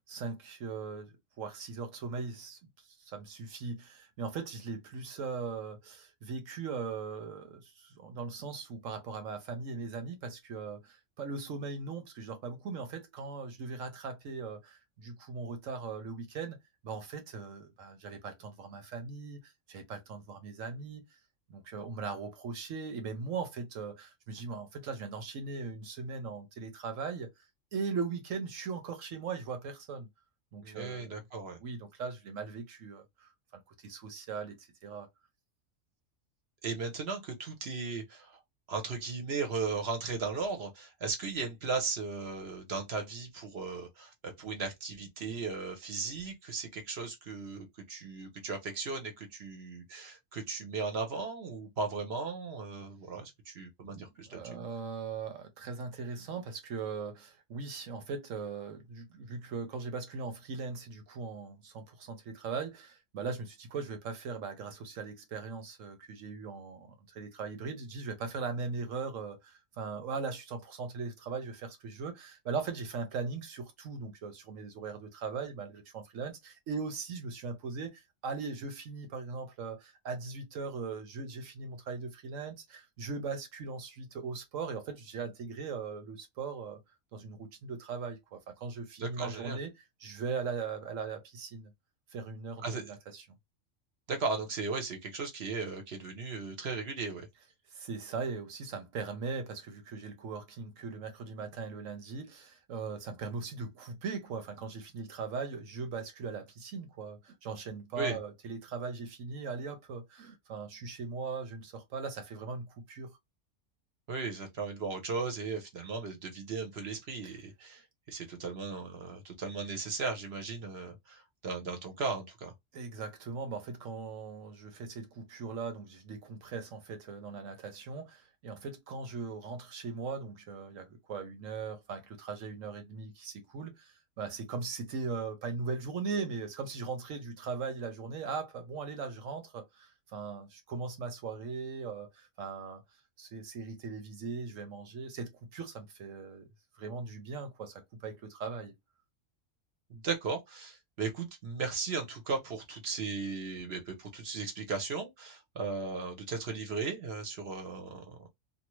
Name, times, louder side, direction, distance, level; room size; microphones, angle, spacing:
voice 1, 0.1-16.6 16.8-21.0 21.5-27.3 27.7-30.1 30.5-31.2 31.6-35.1 53.9-86.8 87.1-89.7 90.0-91.7 92.1-93.2 97.7-113.2 122.7-142.8 143.2-146.5 146.8-148.7, right 4 dB, 90° right, 1.3 m, -39 dB
voice 2, 30.6-31.6 36.6-38.4 38.7-54.4 89.0-89.6 92.6-92.9 94.1-97.3 108.0-108.2 114.1-122.5 149.9-158.2, right 4 dB, 60° right, 1.1 m, -36 dB
2.7 x 2.5 x 3.0 m
omnidirectional pair, 1.3 m